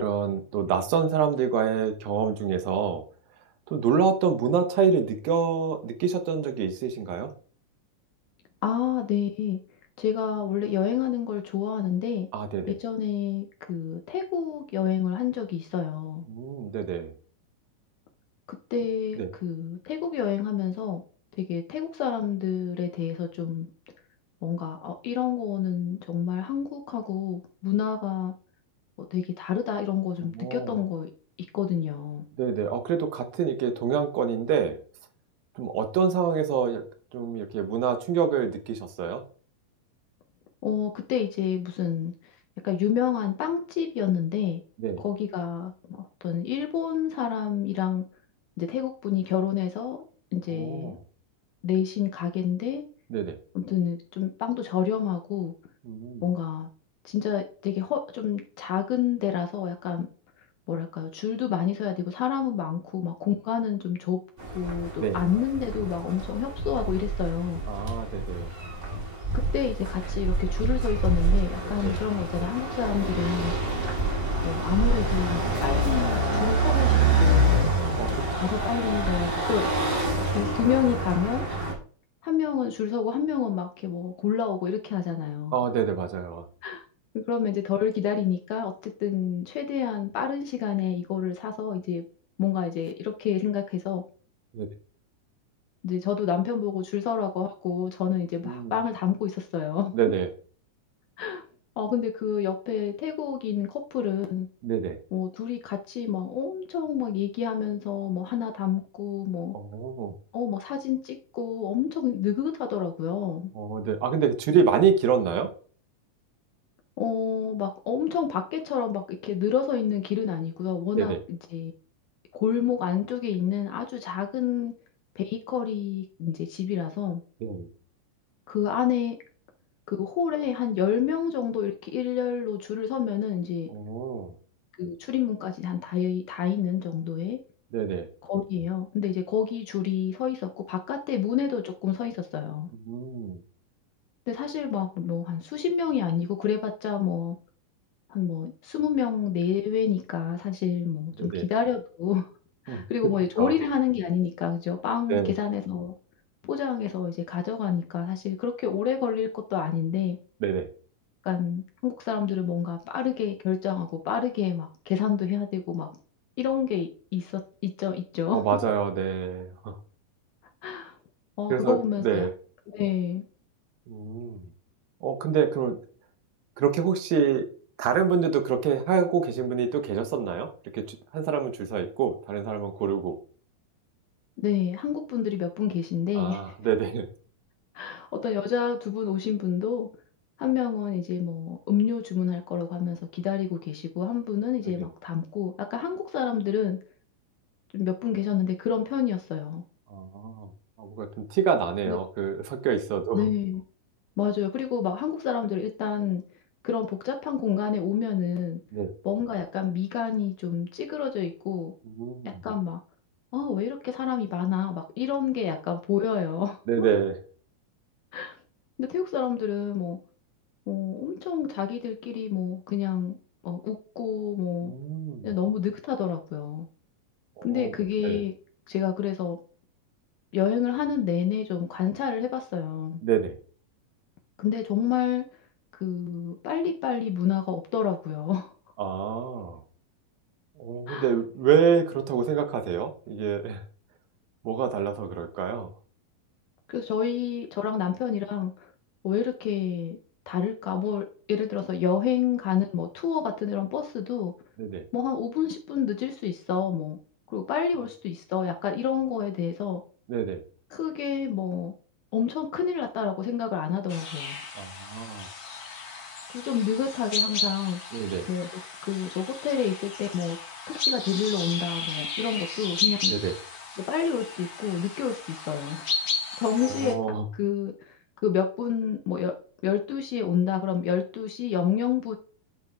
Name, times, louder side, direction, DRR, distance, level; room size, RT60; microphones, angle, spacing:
voice 1, 0.0-3.0 3.7-7.3 12.3-12.7 16.3-17.1 19.2-19.3 30.3-30.8 32.4-34.8 35.6-36.8 37.1-39.2 44.8-45.0 50.5-51.0 53.1-53.4 55.8-56.3 65.0-65.2 67.7-68.5 71.8-72.0 78.0-78.5 85.5-86.4 94.5-94.7 98.4-98.8 99.9-100.3 104.6-105.0 109.5-110.1 113.6-115.5 121.0-121.2 127.4-127.7 133.7-134.3 137.7-138.1 142.9-143.4 151.2-151.5 152.7-152.8 153.4-153.5 155.1-155.3 160.4-160.7 168.3-169.8 171.5-172.3 173.9-174.5 175.0-175.8 176.6-177.5 177.8-180.5 180.7-183.2 186.2-187.1 194.8-194.9 199.9-200.5 200.8-203.3 208.7-208.9 211.9-212.4 216.7-217.2 224.6-225.3 227.4-227.7 228.0-228.2 233.0-233.4 238.8-239.6 240.6-243.6 244.4-245.7 254.6-254.8 260.1-260.4 264.6-265.3 267.9-268.3 273.1-273.3 276.6-277.2, right 7 dB, 85° right, 7 dB, 2.7 m, -27 dB
voice 2, 8.6-9.6 10.0-12.3 12.8-16.2 18.5-21.0 21.4-23.7 24.4-28.3 29.1-31.1 31.5-32.2 40.6-42.3 42.6-44.6 45.0-48.0 48.6-50.0 50.3-51.0 51.6-52.8 53.6-55.5 56.2-56.7 57.1-60.1 60.7-64.2 64.5-67.6 69.3-73.5 74.4-77.6 78.4-79.7 80.3-81.5 82.2-85.6 86.6-86.8 87.2-92.0 92.4-94.0 95.8-99.9 101.2-101.4 101.8-104.5 105.1-109.6 110.3-113.5 117.0-121.7 122.3-124.7 125.2-127.2 128.5-129.2 129.9-133.7 134.8-137.4 138.2-142.7 144.3-147.4 148.1-152.3 152.7-155.9 156.4-160.2 161.2-165.9 166.4-168.4 170.6-171.0 171.4-172.3 172.7-173.2 184.4-186.5 187.8-189.9 190.4-196.8 197.7-199.6 201.9-202.0 203.1-203.6 204.2-206.2 206.6-208.6 209.0-211.7 212.4-212.8 213.3-216.9 218.1-218.4 218.8-220.0 220.7-223.2 223.4-224.7 225.2-226.7 227.4-228.3 228.7-229.4 230.3-233.0 234.4-235.3 235.8-238.5 240.9-241.1 246.7-248.7 249.0-250.0 250.3-254.3 254.9-257.0 257.3-259.8 260.7-261.7 262.1-264.4 266.3-267.8 268.3-268.5 268.8-270.4 270.7-273.1 273.7-275.8 276.4-278.0 278.2-279.3 279.6-282.2, left 9 dB, 75° left, 4 dB, 1.9 m, -28 dB
sound 1, 64.4-81.7, right 1 dB, 25° right, 2.2 m, -26 dB
sound 2, 263.9-276.9, left 5 dB, 55° left, 1.4 m, -33 dB
11.0 x 7.6 x 2.3 m, 0.43 s
omnidirectional pair, 4.1 m